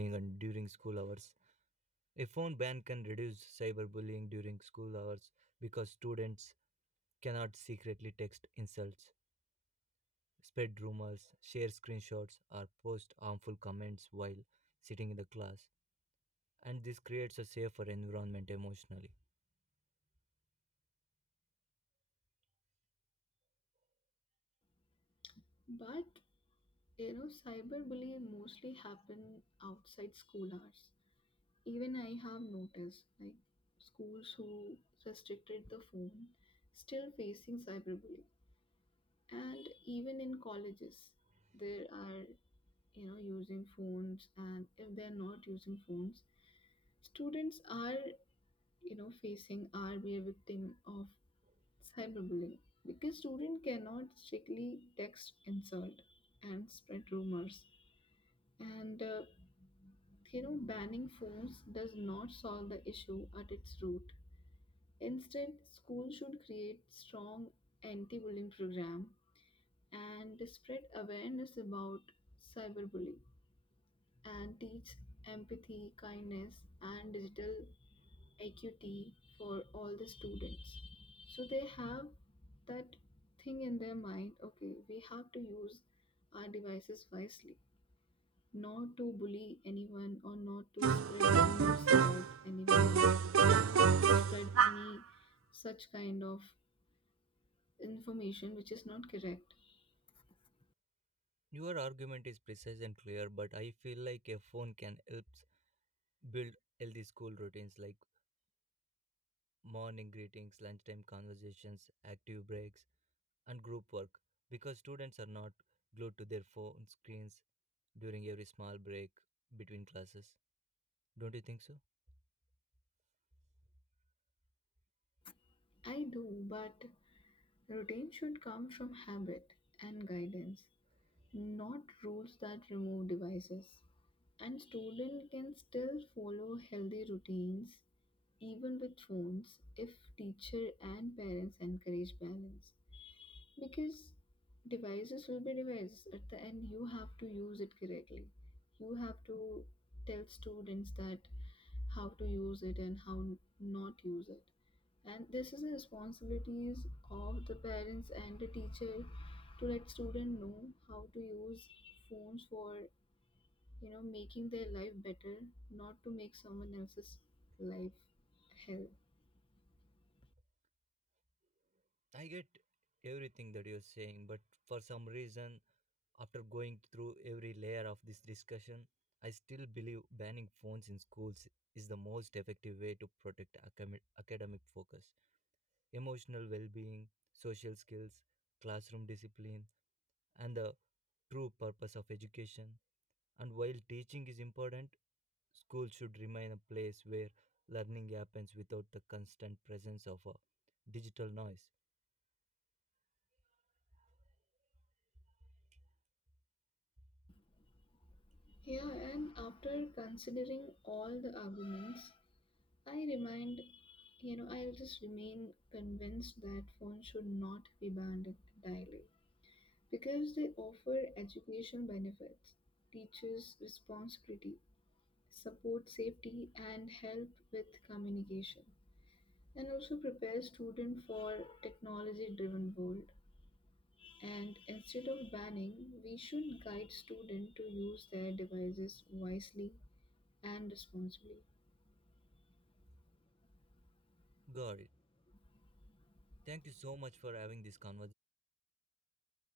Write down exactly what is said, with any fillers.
and during school hours. A phone ban can reduce cyberbullying during school hours because students cannot secretly text insults, spread rumors, share screenshots, or post harmful comments while sitting in the class. And this creates a safer environment emotionally. But you know, cyberbullying mostly happen outside school hours. Even I have noticed like schools who restricted the phone still facing cyberbullying. And even in colleges, there are you know using phones, and if they're not using phones, students are you know facing are be a victim of cyberbullying because student cannot strictly text insult and spread rumors. And uh, you know banning phones does not solve the issue at its root. Instead, schools should create strong anti-bullying program and spread awareness about cyberbullying and teach empathy, kindness, and digital equity for all the students. So they have that thing in their mind, okay, we have to use our devices wisely, not to bully anyone or not to spread rumors about anyone or to spread any such kind of information which is not correct. Your argument is precise and clear, but I feel like a phone can help build healthy school routines like morning greetings, lunchtime conversations, active breaks, and group work because students are not glued to their phone screens during every small break between classes. Don't you think so? I do, but routine should come from habit and guidance, not rules that remove devices. And student can still follow healthy routines even with phones if teacher and parents encourage balance. Because devices will be devices. At the end, you have to use it correctly. You have to tell students that how to use it and how not use it. And this is the responsibilities of the parents and the teacher to let student know how to use phones for you know making their life better, not to make someone else's life hell. I get everything that you're saying, but for some reason, after going through every layer of this discussion, I still believe banning phones in schools is the most effective way to protect academic, academic focus, emotional well being, social skills, classroom discipline, and the true purpose of education. And while teaching is important, school should remain a place where learning happens without the constant presence of a digital noise. Yeah, and after considering all the arguments, I remind, you know, I'll just remain convinced that phones should not be banned entirely because they offer education benefits, teachers responsibility, support safety, and help with communication, and also prepare students for technology-driven world. And instead of banning, we should guide students to use their devices wisely and responsibly. Got it. Thank you so much for having this conversation.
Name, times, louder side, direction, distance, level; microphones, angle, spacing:
voice 1, 0.0-1.3 2.2-5.2 5.6-6.5 7.2-9.1 10.6-14.4 14.8-15.7 16.6-19.1 101.5-105.2 106.2-108.0 109.6-112.7 113.5-114.1 114.5-115.5 115.9-117.3 117.9-119.1 119.5-120.3 121.2-121.8 172.1-172.5 173.0-174.4 174.7-175.6 176.2-178.9 179.2-181.5 181.8-184.0 184.3-185.1 185.9-187.1 187.4-188.1 188.6-189.7 190.4-190.7 191.3-192.8 193.4-194.9 195.7-197.3 197.7-200.3 200.9-201.6 244.5-244.9 246.5-248.1, right 1 dB, 35° right, 4.0 m, -46 dB
voice 2, 25.7-26.1 27.0-30.9 31.7-33.4 33.8-36.3 36.7-38.3 39.3-41.1 41.5-42.4 42.9-46.6 47.1-48.2 48.8-51.1 51.8-57.9 58.6-64.1 65.0-67.5 67.8-69.5 69.9-72.0 72.4-73.2 74.2-78.0 78.4-82.1 82.7-83.0 83.4-85.8 86.3-87.6 88.5-93.1 94.1-96.5 97.8-99.8 125.2-125.3 125.8-127.4 127.7-129.5 129.8-130.7 131.3-133.8 134.4-137.8 138.4-144.1 144.6-148.3 148.8-149.7 150.1-154.4 155.0-162.9 163.8-167.2 167.6-167.9 168.5-169.0 208.5-212.2 212.9-219.1 219.4-222.5 222.9-224.6 225.3-228.7 229.1-229.2 229.5-233.1 234.0-239.8 240.4-241.4, left 1 dB, 25° left, 1.3 m, -45 dB
sound 1, 90.8-92.3 92.7-94.9, right 6 dB, 70° right, 0.6 m, -28 dB
head